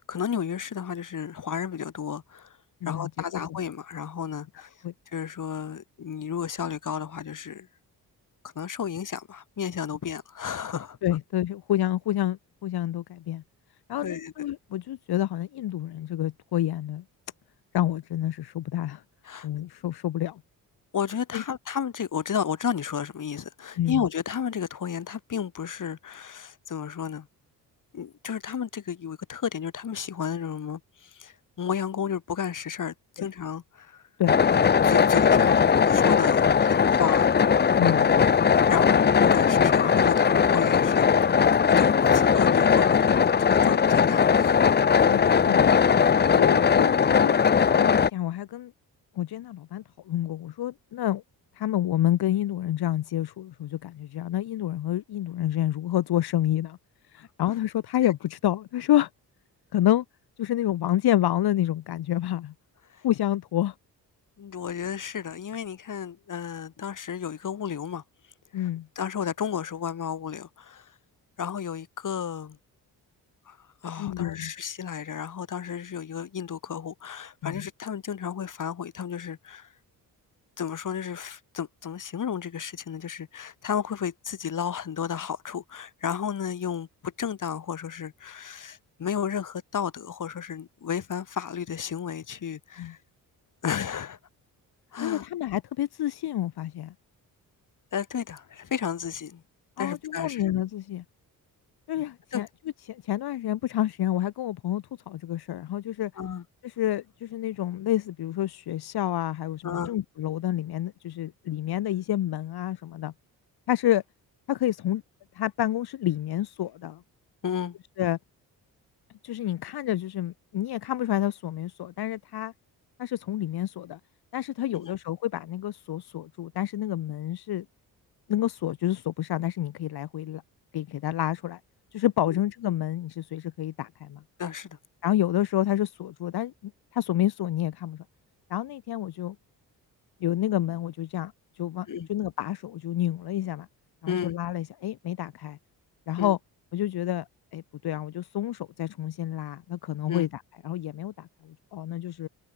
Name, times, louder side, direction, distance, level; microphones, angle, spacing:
voice 1, 0.0-2.6 2.8-4.7 5.1-7.7 8.5-11.0 14.0-14.3 19.2-19.5 20.9-27.3 27.9-34.0 34.8-37.3 38.7-41.4 41.7-44.7 62.9-63.0 64.4-68.0 68.5-68.7 68.9-70.9 71.4-72.6 73.5-73.6 73.8-79.7 80.6-93.0 93.6-94.2 94.9-95.2 97.9-99.4 99.8-100.4 102.3-102.4 106.2-106.4 109.6-109.9 117.4-117.8 124.7-124.9 132.3-132.4 134.4-134.8 141.9-142.1 144.1-144.3 146.2-146.3 150.1-150.3, left 8 dB, 55° left, 4.9 m, -32 dB
voice 2, 2.8-3.6 4.8-4.9 11.0-13.4 13.9-17.0 17.7-19.0 19.4-20.4 21.3-21.4 23.8-24.0 33.2-33.3 34.2-34.4 37.8-38.3 45.1-45.9 46.4-47.3 47.6-48.7 49.2-51.2 51.6-56.8 57.1-59.1 59.7-60.0 60.4-62.5 63.0-63.7 68.5-68.9 74.0-74.5 77.4-77.7 92.8-92.9 95.0-96.9 99.8-101.0 101.9-102.5 102.9-106.1 106.8-113.1 113.7-114.0 114.5-115.0 115.3-117.0 118.0-118.2 119.2-122.5 123.0-124.0 124.3-127.6 128.3-130.4 130.7-131.6 131.9-134.2 135.0-138.0 138.5-139.4 140.2-141.3 141.6-143.7 144.0-145.6 146.1-146.4 146.7-147.3 147.5-152.3, left 12 dB, 85° left, 2.7 m, -28 dB
sound 1, 34.3-48.1, left 6 dB, 30° left, 0.6 m, -19 dB
cardioid pair, 105°, 37 cm